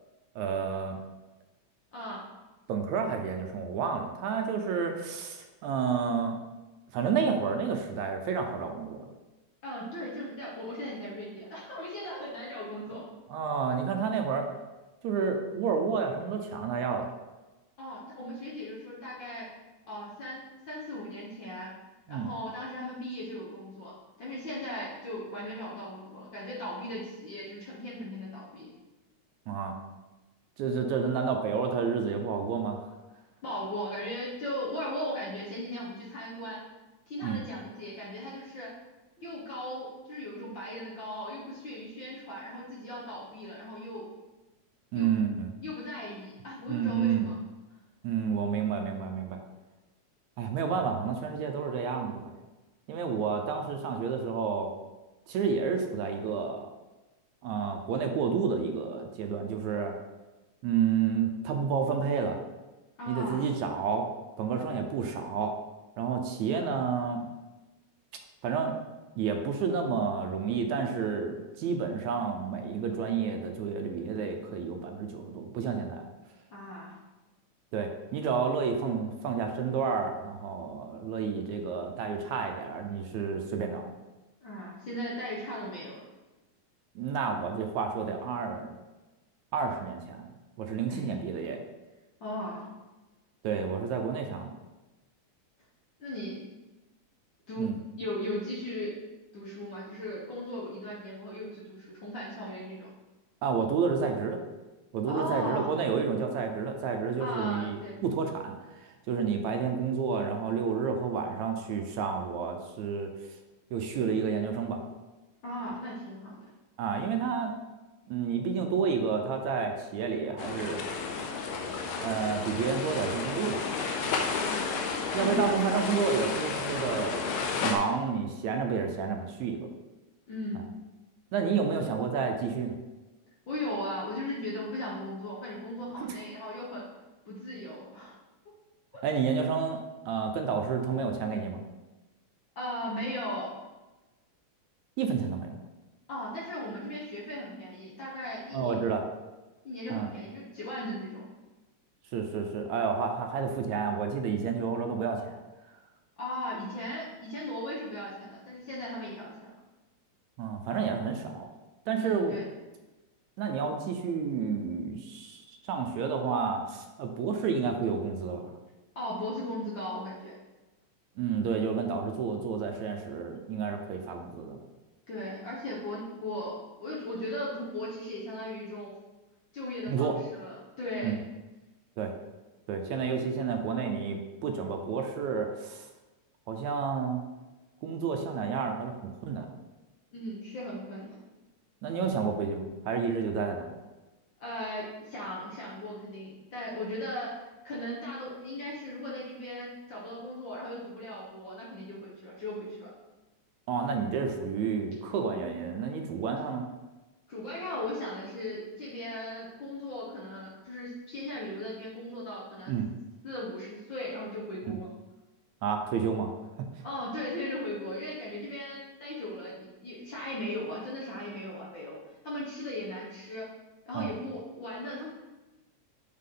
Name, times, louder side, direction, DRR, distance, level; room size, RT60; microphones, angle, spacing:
voice 1, 0.4-1.0 2.7-6.4 6.9-9.0 13.3-14.5 15.0-17.1 22.1-22.3 29.5-29.8 30.6-32.8 37.2-37.4 44.9-45.5 46.7-47.3 48.0-49.4 50.4-52.4 52.9-54.7 55.3-56.7 57.4-59.9 60.6-62.4 63.1-64.1 64.4-65.5 66.0-67.3 68.4-68.8 69.2-76.1 77.7-83.9 87.0-88.7 89.5-91.6 93.4-94.5 97.6-97.8 103.4-104.4 104.9-113.1 113.7-114.9 116.8-117.5 118.1-120.8 122.0-124.3 125.1-127.3 127.6-129.7 131.3-132.8 136.0-136.2 139.0-141.6 145.0-145.6 148.5-149.0 149.9-150.1 152.1-155.4 160.4-161.5 161.9-162.4 163.4-168.4 171.2-174.6 179.9-180.2 181.0-181.1 182.0-182.1 182.7-185.9 186.5-187.3 187.8-189.5 191.8-193.7 203.7-206.7 212.7-212.9 215.6-216.3 216.6-216.7 223.9-224.1, right 6 dB, 80° right, 4 dB, 1.9 m, -30 dB
voice 2, 9.6-13.0 17.8-19.5 19.9-21.7 22.1-23.9 24.2-28.7 33.4-36.6 37.1-38.7 39.2-44.1 44.9-45.1 45.6-47.3 63.0-63.4 76.5-76.9 84.4-86.0 90.9-91.2 92.2-92.7 96.0-96.4 97.5-97.7 98.0-98.9 99.3-102.9 105.1-105.7 107.2-108.0 115.4-116.5 125.2-125.6 130.3-130.7 133.5-136.8 137.2-138.2 142.5-143.5 146.1-148.7 149.6-151.2 156.2-159.3 162.0-162.4 168.9-170.3 175.1-178.9 179.5-181.2 190.1-191.2 194.4-197.4 197.6-202.9 207.3-212.7 213.2-214.9 216.8-222.0 222.2-223.5 223.9-225.1, left 1 dB, 55° left, -5 dB, 1.4 m, -37 dB
sound 1, 120.4-127.8, left 5 dB, 80° left, 2.0 m, -32 dB
8.4 x 4.2 x 3.8 m, 1.1 s
omnidirectional pair, 3.4 m